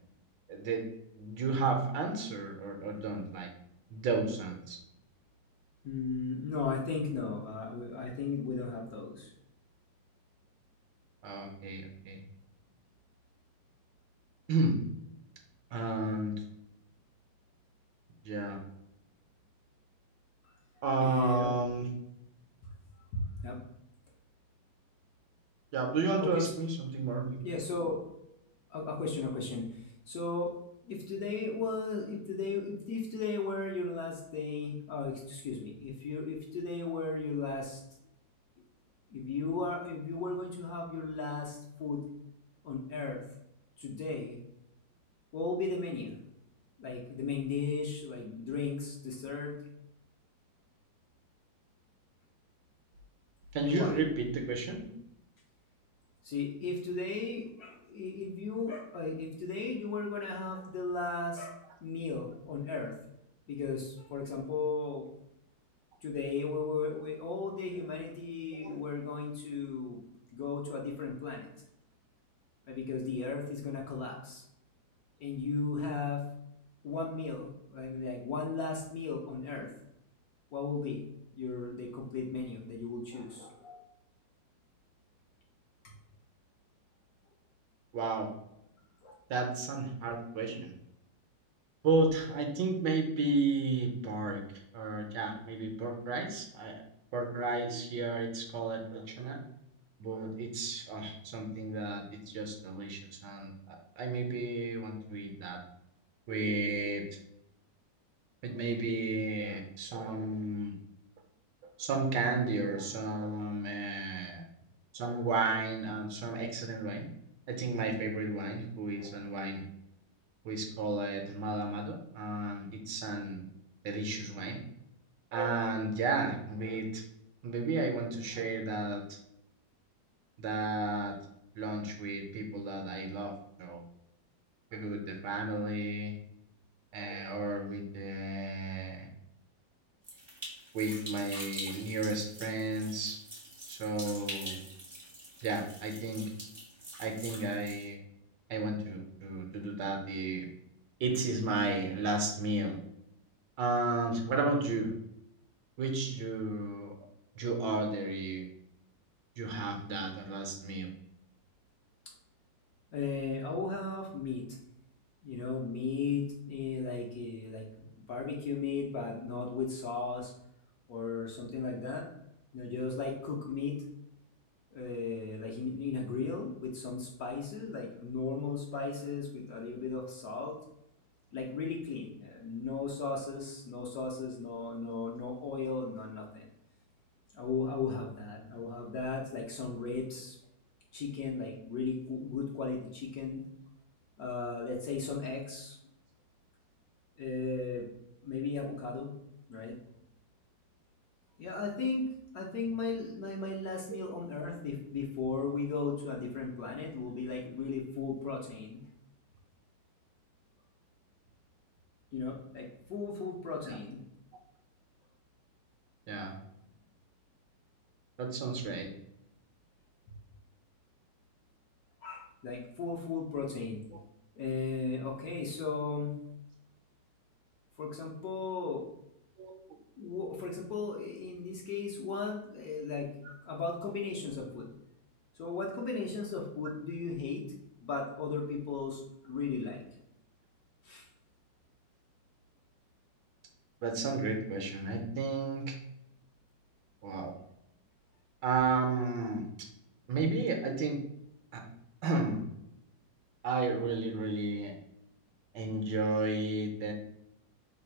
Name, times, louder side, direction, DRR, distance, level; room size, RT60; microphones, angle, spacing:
voice 1, 0.5-0.9 1.2-3.5 3.9-4.8 11.2-12.2 14.5-14.8 15.7-16.4 18.2-18.6 20.8-21.9 25.7-27.4 53.5-54.8 68.5-68.7 87.9-88.3 89.3-90.7 91.8-94.4 94.7-96.8 97.1-99.4 100.0-105.6 106.3-107.0 108.4-110.8 111.8-114.4 114.9-117.1 117.5-119.6 120.4-123.5 123.8-124.6 125.3-127.0 127.4-129.2 130.4-131.2 131.5-133.3 133.6-133.8 134.7-136.1 136.9-139.1 140.7-143.2 143.7-144.6 145.4-146.3 147.0-148.0 148.5-150.5 151.0-152.8 153.6-154.9 155.8-157.0 157.4-158.5 159.4-160.9 213.6-213.8 216.1-216.4 218.2-218.9 229.4-229.5 243.8-245.8 247.0-247.3 248.4-249.4 250.1-251.0 251.5-251.6 252.0-252.4 253.4-254.7 255.5-256.9, right 3 dB, 75° right, 3 dB, 1.3 m, -33 dB
voice 2, 5.8-9.3 21.0-21.5 23.1-23.6 26.2-26.5 27.4-28.0 28.7-30.5 30.8-37.8 39.1-42.0 42.6-43.2 43.8-44.4 45.3-46.2 46.8-49.6 53.7-54.0 56.2-62.9 63.5-65.1 66.0-70.0 70.3-71.5 72.7-74.4 75.2-76.2 76.8-79.7 80.5-81.0 81.3-83.9 89.0-89.1 162.9-164.4 165.2-170.3 170.9-172.0 172.5-173.8 174.7-180.5 181.3-186.4 187.3-190.3 190.9-193.4 194.2-195.8 197.2-197.9 198.2-199.2 199.5-199.8 201.4-202.1 202.3-208.8 212.1-214.0 220.1-220.2 222.0-223.8 224.4-226.2 227.8-228.9 230.0-233.1 233.4-234.6 235.4-237.4 237.8-239.8 240.8-241.1, left 4 dB, 65° left, -1 dB, 1.0 m, -36 dB
sound 1, 140.0-147.9, right 1 dB, 25° right, 0.5 m, -45 dB
3.3 x 2.3 x 4.3 m, 0.76 s
omnidirectional pair, 2.0 m